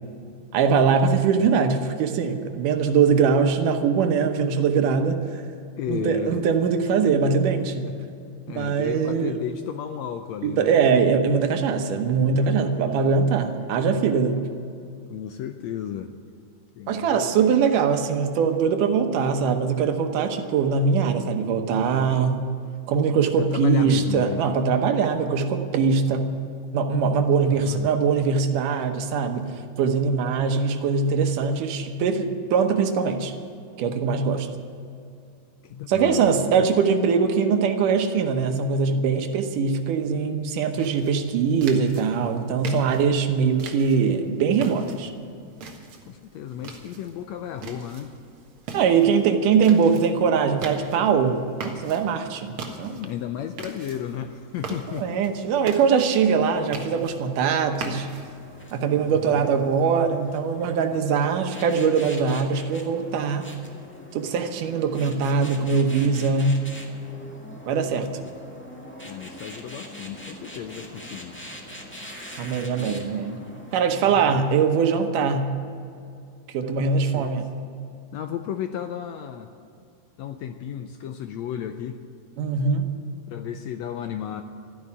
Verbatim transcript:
Aí vai lá e passa frio de verdade, porque assim, menos doze graus na rua, né? Vendo show da virada, não tem, não tem muito o que fazer, é bater dente. Mas. É, bater dente e tomar um álcool ali. É, é, é muita cachaça, muita cachaça, pra, pra aguentar. Haja fígado. Com certeza. Mas, cara, super legal, assim, eu tô doido pra voltar, sabe? Mas eu quero voltar, tipo, na minha área, sabe? Voltar como microscopista. Não, pra trabalhar, microscopista. Uma, uma, boa universidade, uma boa universidade, sabe? Produzindo imagens, coisas interessantes, planta principalmente, que é o que eu mais gosto. Só que é isso, é o tipo de emprego que não tem em qualquer esquina, né? São coisas bem específicas em centros de pesquisa e tal, então são áreas meio que bem remotas. Com certeza, mas quem tem boca vai a Roma, né? É, e quem tem, quem tem boca e tem coragem, cara de pau, você vai a Marte. Ainda mais brasileiro, né? Exatamente. Não, é que eu já estive lá, já fiz alguns contatos, acabei meu doutorado agora, então vou me organizar, ficar de olho nas vagas, para voltar, tudo certinho, documentado, com meu visa. Vai dar certo. Isso ajuda bastante, com certeza vai conseguir. Amém, amém. Cara, de falar, eu vou jantar, porque eu tô morrendo de fome. Não, vou aproveitar dar, dar um tempinho, um descanso de olho aqui. Uhum. Pra ver se dá uma animada.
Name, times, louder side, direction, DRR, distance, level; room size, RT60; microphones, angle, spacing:
voice 1, 0.5-5.4 5.9-7.9 8.5-9.4 10.4-14.4 16.9-22.4 22.9-26.3 26.7-29.5 29.8-33.3 33.8-34.5 35.9-45.1 48.7-52.9 54.9-58.1 58.7-63.5 64.1-66.6 67.7-68.1 72.4-73.4 73.7-75.5 76.5-77.4 82.4-82.9, right 5 dB, 80° right, 6 dB, 2.6 m, -22 dB
voice 2, 5.8-6.4 7.8-7.9 8.5-10.8 12.4-13.2 15.1-16.1 16.8-17.5 23.4-24.6 27.4-27.9 35.6-36.3 46.1-48.1 52.8-55.2 59.3-59.4 67.5-68.3 69.0-71.4 72.4-73.1 74.1-74.6 76.6-77.4 78.1-79.5 80.2-82.0 83.3-84.4, left 9 dB, 80° left, 7 dB, 1.6 m, -34 dB
sound 1, 40.8-58.6, right 3 dB, 50° right, 1.9 m, -41 dB
sound 2, 58.4-74.7, equal, 10° left, 0.7 m, -42 dB
13.5 x 10.5 x 9.8 m, 2.4 s
omnidirectional pair, 3.7 m